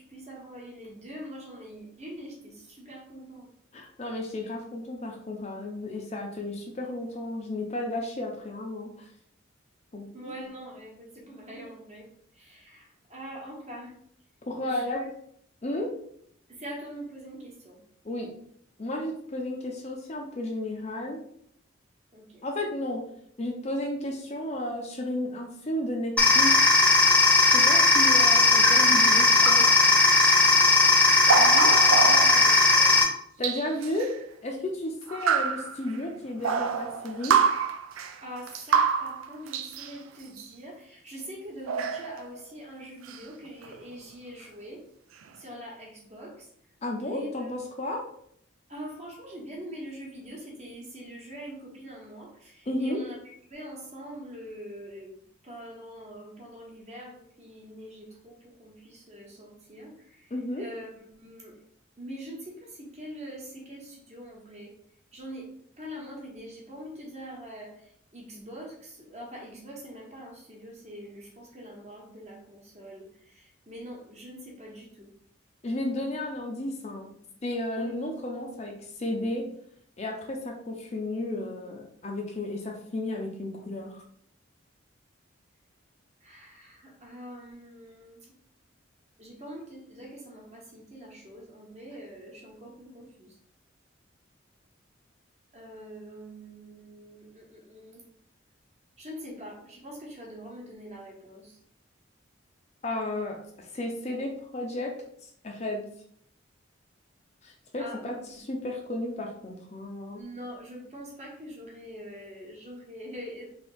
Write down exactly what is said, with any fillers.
je puisse avoir eu les deux. Moi, j'en ai eu une et j'étais super contente. Non, mais j'étais grave contente par contre. Hein. Et ça a tenu super longtemps. Je n'ai pas lâché après un an. Bon. Ouais, non, c'est pareil en vrai. Euh, enfin. Pourquoi je... hmm C'est à toi de me poser une question. Oui. Moi, je vais te poser une question aussi un peu générale. Okay. En fait, non. Je vais te poser une question euh, sur une, un film de Netflix. Je sais pas si euh, tu as déjà vu. Est-ce que tu sais euh, le studio qui est derrière la série? Ah, ça, par contre, je saurais te dire. Je sais que The Witcher a aussi un jeu vidéo que et j'y ai joué sur la Xbox. Ah bon? T'en penses quoi? Ah, franchement, j'ai bien aimé le jeu vidéo. C'était, c'est le jeu à une copine à moi. Mm-hmm. Et on a pu jouer ensemble euh, pendant, euh, pendant l'hiver, puis il neigeait trop pour qu'on puisse euh, sortir. Mm-hmm. euh, mais je ne sais pas c'est quel, c'est quel studio en vrai. J'en ai pas la moindre idée. J'ai pas envie de te dire euh, Xbox. Enfin, Xbox, c'est même pas un studio. C'est, je pense que la marque de la console. Mais non, je ne sais pas du tout. Je vais te donner un indice. Hein. C'est, euh, le nom commence avec C D et après ça continue euh, avec une, et ça finit avec une couleur. Euh, j'ai pas envie de te dire que ça m'a facilité la chose. En vrai, euh, je suis encore plus confuse. Euh, je ne sais pas. Je pense que tu vas devoir me donner la réponse. Euh, c'est C D Projekt Red. C'est vrai que c'est pas super connu par contre. Hein. Non, je pense pas que j'aurais, euh, j'aurais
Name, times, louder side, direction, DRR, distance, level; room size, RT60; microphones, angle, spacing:
voice 1, 0.0-2.3 2.7-3.5 10.1-12.1 12.4-12.8 13.1-13.9 14.6-14.9 16.6-17.8 22.1-22.2 30.9-32.9 38.2-44.8 45.4-46.3 46.9-47.3 48.7-53.1 53.5-55.1 55.4-59.9 60.6-61.5 62.0-62.4 62.8-64.7 65.1-65.5 65.8-67.7 68.1-73.0 73.7-75.1 77.8-77.9 86.2-88.2 89.2-93.3 95.5-98.0 99.0-101.5 107.8-108.1 110.1-113.4, equal, 35° right, -2 dB, 1.1 m, -43 dB
voice 2, 3.7-9.1 9.9-10.3 14.5-15.1 15.6-15.9 18.0-18.3 18.8-21.2 22.4-23.0 23.4-26.7 27.4-29.7 33.4-34.1 34.4-37.4 46.8-48.0 52.7-53.0 60.3-60.7 75.6-77.1 77.4-79.5 80.0-84.0 102.8-104.9 105.4-105.9 107.4-110.2, left 1 dB, 30° left, 1 dB, 0.5 m, -33 dB
sound 1, 26.2-33.0, left 3 dB, 5° left, 0.8 m, -18 dB
sound 2, 28.6-29.1 29.4-29.9 30.2-30.3 31.2-32.8 33.4-34.2 35.1-36.0 36.4-40.0 40.4-40.5 41.7-42.4 43.0-43.2 43.4-43.8, right 6 dB, 85° right, 0.4 m, -27 dB
3.3 x 2.8 x 3.9 m, 0.66 s
head